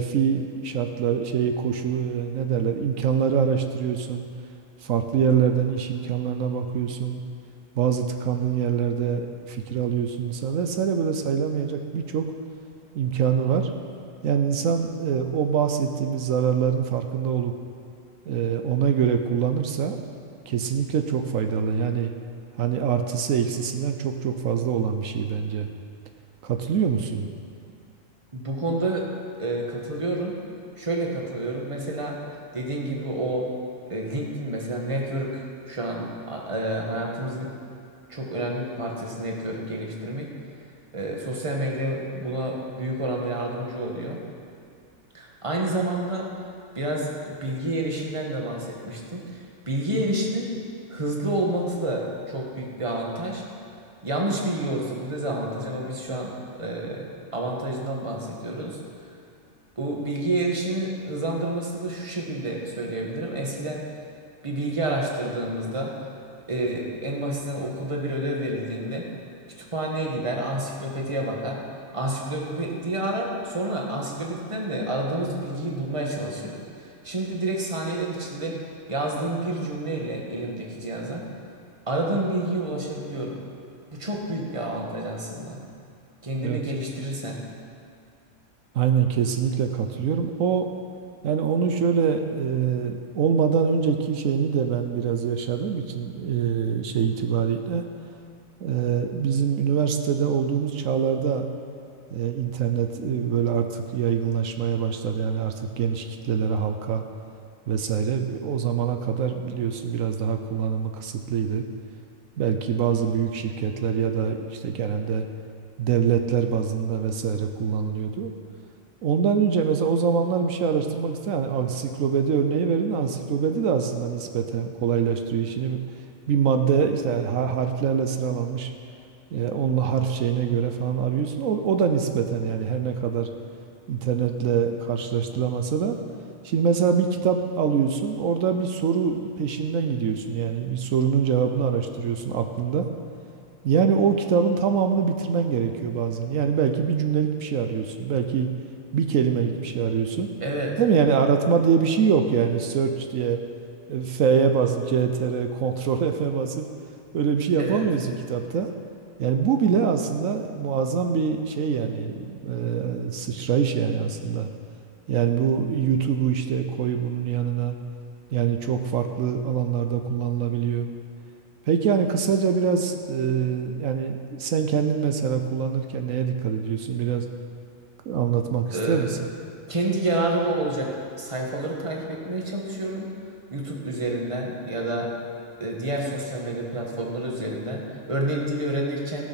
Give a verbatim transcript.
şartlar, şey koşu ne derler, imkanları araştırıyorsun. Farklı yerlerden iş imkanlarına bakıyorsun. Bazı tıkandığın yerlerde fikir alıyorsun mesela vesaire, böyle sayılamayacak birçok imkanı var. Yani insan e, o bahsettiğimiz zararların farkında olup e, ona göre kullanırsa kesinlikle çok faydalı. Yani hani artısı eksisinden çok çok fazla olan bir şey bence. Katılıyor musun? Bu konuda e, katılıyorum. Şöyle katılıyorum. Mesela dediğin gibi o e, LinkedIn mesela network şu an e, hayatımızın çok önemli bir parçası, network geliştirmek. E, sosyal medya buna büyük oranda yardımcı oluyor. Aynı zamanda biraz bilgi erişimden de bahsetmiştim. Bilgi erişimin hızlı olması da çok büyük bir avantaj. Yanlış bilgi olursa bu dezavantaj, ama biz şu an e, avantajından bahsediyoruz. Bu bilgi erişimin hızlandırmasını da şu şekilde söyleyebilirim. Eskiden bir bilgi araştırdığımızda e, en basitinden okulda bir ödev verildiğinde kütüphaneye gider, ansiklopediye bakar. Ansiklopediyi arar, sonra ansiklopediden de aradığımız bilgiyi bulmaya çalışır. Şimdi direkt saniyeler içinde yazdığım bir cümleyle elimdeki cihaza aradığım bilgiye ulaşabiliyorum. Bu çok büyük bir avantaj aslında. Kendini evet. geliştirirsen. Aynen, kesinlikle katılıyorum. O yani onu şöyle e, olmadan önceki şeyini de ben biraz yaşadığım için e, şey itibariyle e, bizim üniversitede olduğumuz çağlarda e, internet e, böyle artık yaygınlaşmaya başladı. Yani artık geniş kitlelere, halka vesaire. O zamana kadar biliyorsun biraz daha kullanımı kısıtlıydı. Belki bazı büyük şirketler ya da işte genelde devletler bazında vesaire kullanılıyordu. Ondan önce mesela o zamanlar bir şey araştırmak isteyen, yani ansiklopedi örneği verin, ansiklopedi de aslında nispeten kolaylaştırıyor işini. Bir madde işte harflerle sıralanmış, onunla harf şeyine göre falan arıyorsun. O, o da nispeten yani her ne kadar internetle karşılaştıramasa da. Şimdi mesela bir kitap alıyorsun, orada bir soru peşinden gidiyorsun. Yani bir sorunun cevabını araştırıyorsun aklında. Yani o kitabın tamamını bitirmen gerekiyor bazen. Yani belki bir cümlelik bir şey arıyorsun. Belki bir kelimelik bir şey arıyorsun. Evet. Değil mi? Yani aratma diye bir şey yok yani. Search diye F'ye basıp, C T R, Ctrl F'e basıp öyle bir şey yapamıyorsun evet. kitapta. Yani bu bile aslında muazzam bir şey yani. E, sıçrayış yani aslında. Yani bu YouTube'u işte koy bunun yanına. Yani çok farklı alanlarda kullanılabiliyor. Peki yani kısaca biraz e, yani sen kendin mesela kullanırken neye dikkat ediyorsun? Biraz anlatmak ister misin? Ee, kendi yararıma olacak sayfaları takip etmeye çalışıyorum. YouTube üzerinden ya da e, diğer sosyal medya platformları üzerinden. Örneğin dili öğrenirken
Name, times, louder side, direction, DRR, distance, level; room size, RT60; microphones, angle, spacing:
voice 1, 0.0-4.3 4.8-7.2 7.8-12.3 12.9-13.7 14.2-17.5 18.3-20.0 20.5-22.1 22.6-25.7 26.4-27.3 86.4-86.6 88.7-90.7 91.2-97.8 98.6-101.5 102.1-107.0 107.7-111.6 112.4-115.3 115.8-118.3 119.0-125.8 126.3-128.7 129.3-133.3 133.9-136.0 136.4-142.9 143.6-148.5 148.9-150.3 150.8-153.4 153.9-156.7 157.1-158.7 159.2-164.5 165.1-167.8 168.3-170.9 171.7-177.2 178.1-179.1, right 7 dB, 85° right, 6 dB, 1.1 m, -24 dB
voice 2, 28.3-29.1 29.4-30.4 30.8-33.5 33.9-37.5 38.1-40.3 40.9-44.2 45.1-46.3 46.7-50.5 50.9-53.4 54.0-56.3 56.6-58.8 59.8-63.8 64.4-65.9 66.5-69.1 69.6-71.6 71.9-78.6 78.9-81.2 81.9-83.4 83.9-85.6 86.2-87.4 150.4-150.7 157.6-157.8 178.7-179.1 179.7-183.1 183.5-185.1 185.6-189.3, right 1 dB, 25° right, -1 dB, 1.5 m, -29 dB
18.0 x 6.3 x 5.9 m, 2.4 s
omnidirectional pair, 1.4 m